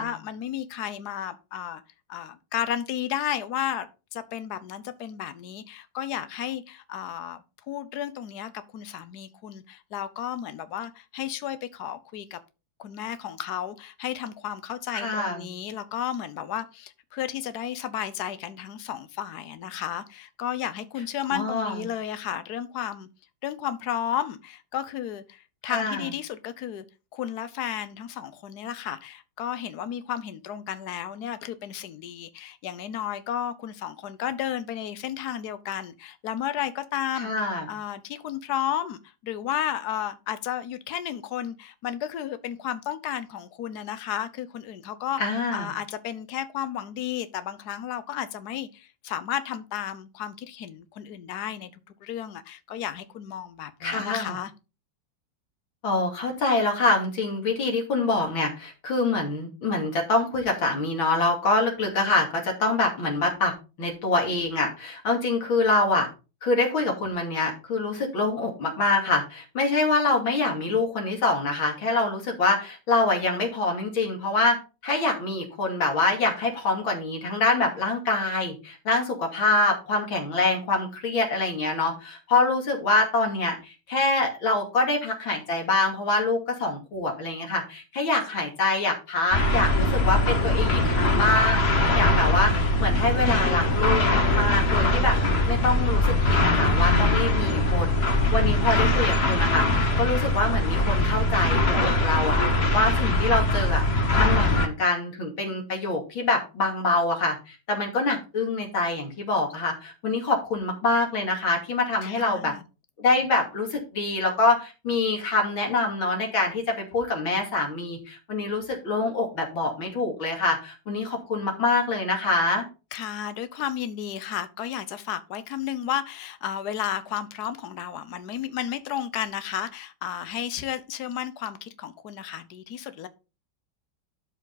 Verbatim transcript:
อามันไม่มีใครมาอ่าอ่าการันตีได้ว่าจะเป็นแบบนั้นจะเป็นแบบนี้ก็อยากให้อ่าพูดเรื่องตรงเนี้ยกับคุณสามีคุณแล้วก็เหมือนแบบว่าให้ช่วยไปขอคุยกับคุณแม่ของเขาให้ทำความเข้าใจค่ะตรงนี้แล้วก็เหมือนแบบว่าเพื่อที่จะได้สบายใจกันทั้งสองฝ่ายอะนะคะก็อยากให้คุณเชื่ออ๋อมั่นตรงนี้เลยอะค่ะเรื่องความเรื่องความพร้อมก็คือทางค่ะที่ดีที่สุดก็คือคุณและแฟนทั้งสองคนเนี่ยแหละค่ะ ก็เห็นว่ามีความเห็นตรงกันแล้วเนี่ยคือเป็นสิ่งดีอย่างน้อยๆก็คุณสองคนก็เดินไปในเส้นทางเดียวกันแล้วเมื่อไรก็ตามค่ะอ่าที่คุณพร้อมหรือว่าเอ่ออาจจะหยุดแค่หนึ่งคนมันก็คือเป็นความต้องการของคุณอะนะคะคือคนอื่นเขาก็อาอ่าอาจจะเป็นแค่ความหวังดีแต่บางครั้งเราก็อาจจะไม่สามารถทำตามความคิดเห็นคนอื่นได้ในทุกๆเรื่องอะก็อยากให้คุณมองแบบนี้ค่ะ นะคะอ๋อเข้าใจแล้วค่ะจริงๆวิธีที่คุณบอกเนี่ยคือเหมือนเหมือนจะต้องคุยกับสามีเนาะแล้วก็ลึกๆอะค่ะก็จะต้องแบบเหมือนมาปรับในตัวเองอะเอาจริงๆคือเราอะคือได้คุยกับคุณวันเนี้ยคือรู้สึกโล่งอกมากๆค่ะไม่ใช่ว่าเราไม่อยากมีลูกคนที่สองนะคะแค่เรารู้สึกว่าเราอะยังไม่พร้อมจริงๆเพราะว่าถ้าอยากมีอีกคนแบบว่าอยากให้พร้อมกว่านี้ทั้งด้านแบบร่างกายด้านสุขภาพความแข็งแรงความเครียดอะไรอย่างเงี้ยเนาะเพราะรู้สึกว่าตอนเนี้ย แค่เราก็ได้พักหายใจบ้างเพราะว่าลูกก็สองขวบอะไรอย่างเงี้ยค่ะแค่อยากหายใจอยากพักอยากรู้สึกว่าเป็นตัวเองอีกครั้งบ้างอยากแบบว่าเหมือนให้เวลารักลูกมากๆโดยที่แบบไม่ต้องรู้สึกผิดอะค่ะว่าต้องรีบมีคนวันนี้พอได้คุยกับคุณน่ะค่ะก็รู้สึกว่าเหมือนมีคนเข้าใจหัวอกเราอะว่าสิ่งที่เราเจออะมันหนักเหมือนกันถึงเป็นประโยคที่แบบบางเบาอะค่ะแต่มันก็หนักอึ้งในใจอย่างที่บอกอะค่ะวันนี้ขอบคุณมากๆเลยนะคะที่มาทำให้เราแบบ ค่ะ ได้แบบรู้สึกดีแล้วก็มีคำแนะนำเนาะในการที่จะไปพูดกับแม่สามีวันนี้รู้สึกโล่งอกแบบบอกไม่ถูกเลยค่ะวันนี้ขอบคุณมากๆเลยนะคะค่ะด้วยความยินดีค่ะก็อยากจะฝากไว้คำหนึ่งว่าอ่าเวลาความพร้อมของเราอะมันไม่มีมันไม่ตรงกันนะคะอ่าให้เชื่อเชื่อมั่นความคิดของคุณน่ะค่ะดีที่สุดเลย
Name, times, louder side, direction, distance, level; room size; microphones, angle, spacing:
voice 1, 0.0-1.8 2.1-12.4 12.8-23.1 23.4-26.8 27.1-45.2 45.5-51.7 52.0-54.5 98.7-99.1 112.0-112.6 122.9-133.1, left 10 dB, 60° left, 1.3 m, -33 dB
voice 2, 14.9-15.5 21.3-21.8 25.7-26.1 37.2-37.7 45.2-45.7 53.8-54.4 55.8-63.5 63.8-66.1 66.4-74.6 74.8-91.7 91.9-95.2 95.5-99.6 100.0-112.5 113.0-122.7, left 3 dB, 80° left, 3.4 m, -25 dB
sound 1, 89.3-104.7, left 1 dB, 35° left, 1.3 m, -22 dB
12.5 x 5.1 x 4.0 m
omnidirectional pair, 2.1 m